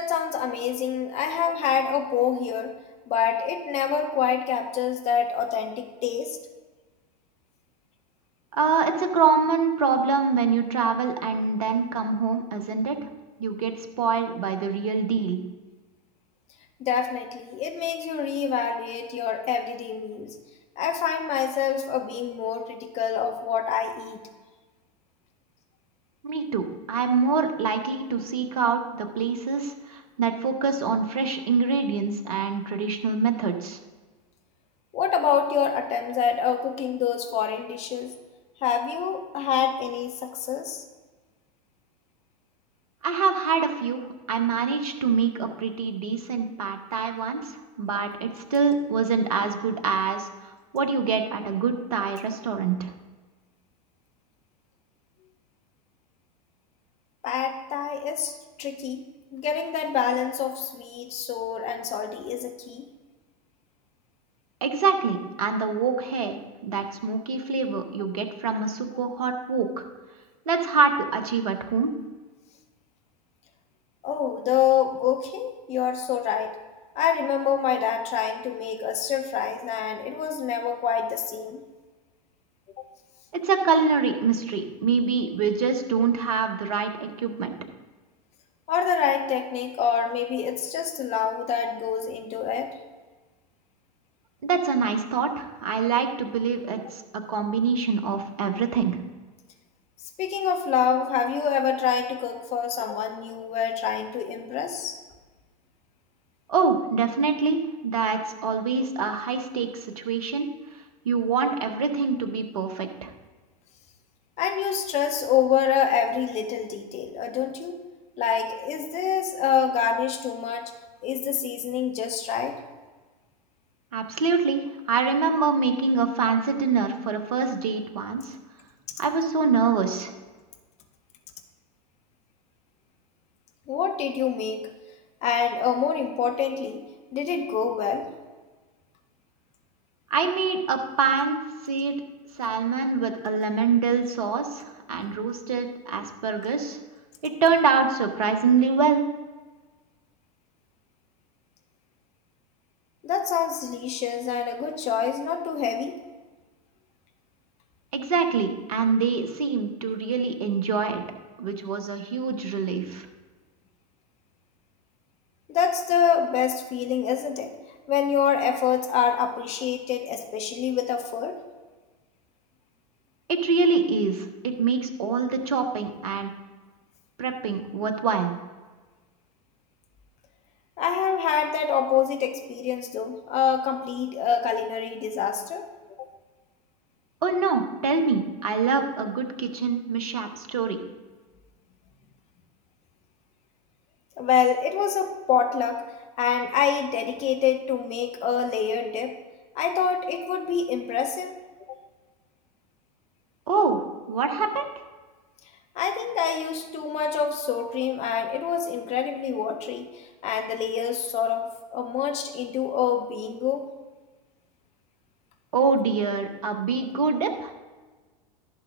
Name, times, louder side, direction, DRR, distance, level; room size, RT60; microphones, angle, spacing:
voice 1, 0.0-2.7 3.1-6.4 16.8-20.4 20.8-24.2 34.9-38.1 38.6-40.8 57.2-58.3 58.6-59.1 59.3-62.9 74.0-76.6 76.9-81.6 82.8-82.9 88.7-92.7 100.2-105.0 114.4-117.8 118.2-120.7 121.0-122.5 133.7-134.7 135.2-136.8 137.1-138.1 153.0-156.0 165.5-167.5 167.9-171.4 180.8-185.6 186.0-186.1 194.2-195.8 196.2-199.1 199.5-201.3 201.7-201.8 205.7-213.6, left 8 dB, 30° left, 4 dB, 1.3 m, -26 dB
voice 2, 8.5-13.0 13.4-15.4 26.2-33.8 43.0-44.0 44.3-50.3 50.7-52.9 64.6-69.8 70.5-71.9 83.4-87.5 94.4-99.0 106.5-110.5 111.0-113.1 123.9-128.4 129.0-130.1 140.1-141.9 142.4-146.8 147.2-149.1 157.9-161.0 161.4-163.1 173.3-176.3 177.2-178.3 187.2-190.8 203.5-204.7 215.5-217.5, right 5 dB, 60° right, 6 dB, 1.3 m, -25 dB
15.0 x 6.3 x 2.6 m, 1.3 s
figure-of-eight pair, 90°, 21 cm